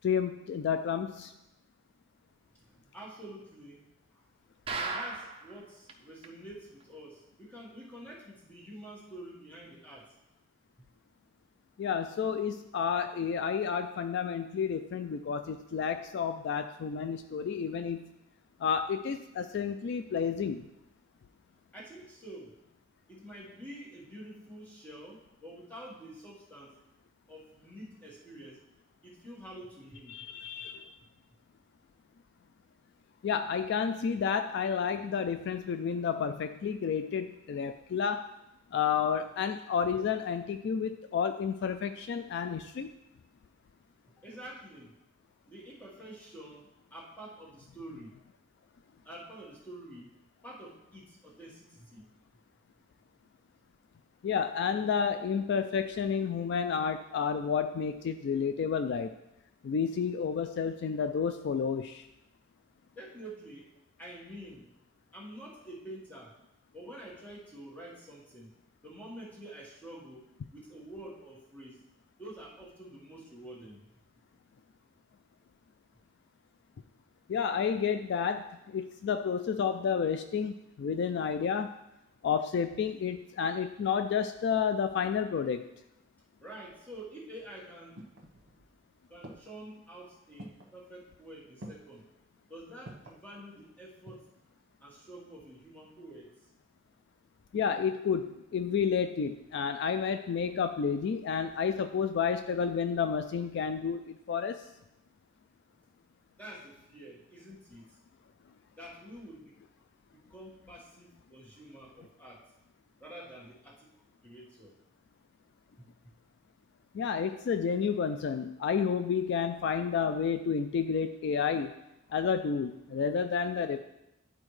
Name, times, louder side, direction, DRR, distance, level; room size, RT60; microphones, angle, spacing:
voice 1, 0.0-1.3 11.8-18.1 18.6-20.7 30.1-30.9 33.2-38.3 38.7-42.9 54.2-59.1 59.6-62.1 77.3-81.8 82.2-85.7 97.5-104.6 116.9-121.7 122.1-123.8, left 6 dB, 60° left, 9 dB, 0.3 m, -31 dB
voice 2, 2.5-3.8 4.1-4.2 4.7-10.1 21.7-22.5 23.1-26.7 27.3-28.6 29.0-30.1 44.1-44.9 45.5-48.1 49.0-50.1 50.4-52.1 62.9-63.7 64.0-64.7 65.1-66.3 66.7-68.5 68.8-70.2 70.5-71.8 72.2-73.8 86.4-88.0 89.1-92.0 92.5-94.2 94.8-96.3 106.4-108.0 108.8-109.6 110.1-112.5 113.0-113.9 114.2-114.8 115.8-115.9, right 1 dB, 10° left, -5 dB, 1.6 m, -48 dB
sound 1, 4.7-5.5 5.9-6.0 6.2-6.3 6.8-6.9, right 4 dB, 30° right, 0.6 m, -35 dB
sound 2, 87.4-88.8 89.2-89.8 90.4-90.8 91.6-92.0 92.9-93.3 93.8-94.4 94.7-94.8, right 1 dB, 60° right, 1.0 m, -48 dB
10.5 x 4.3 x 3.2 m, 0.89 s
head